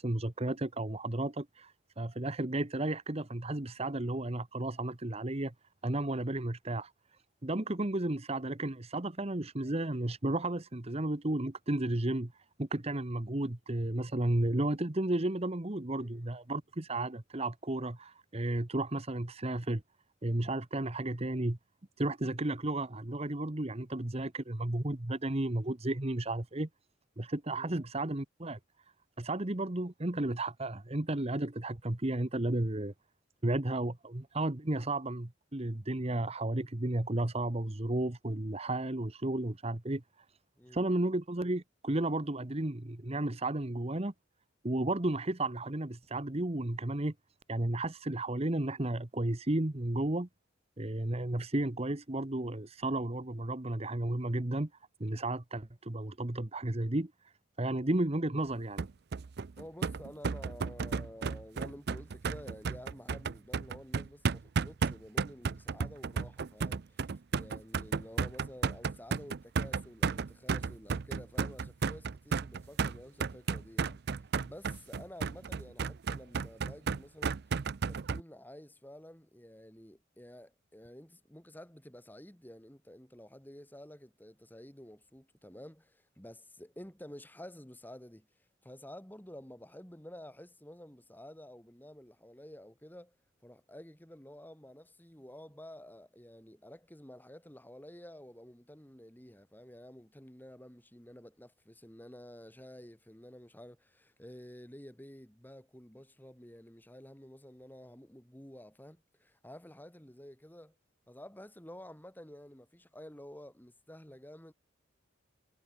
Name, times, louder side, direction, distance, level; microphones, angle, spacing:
voice 1, 0.0-5.5 5.8-6.9 7.4-12.3 12.6-19.8 20.2-21.6 22.0-26.7 27.2-28.6 29.2-32.9 33.4-40.0 40.7-44.1 44.6-47.1 47.5-50.3 50.8-54.7 55.0-57.1 57.6-58.9, right 1 dB, 30° right, 1.2 m, -33 dB
sound 1, 58.8-78.2, right 5 dB, 50° right, 0.5 m, -33 dB
voice 2, 59.6-88.3 88.6-93.2 93.4-110.7 111.1-114.5, left 1 dB, 10° left, 2.5 m, -51 dB
head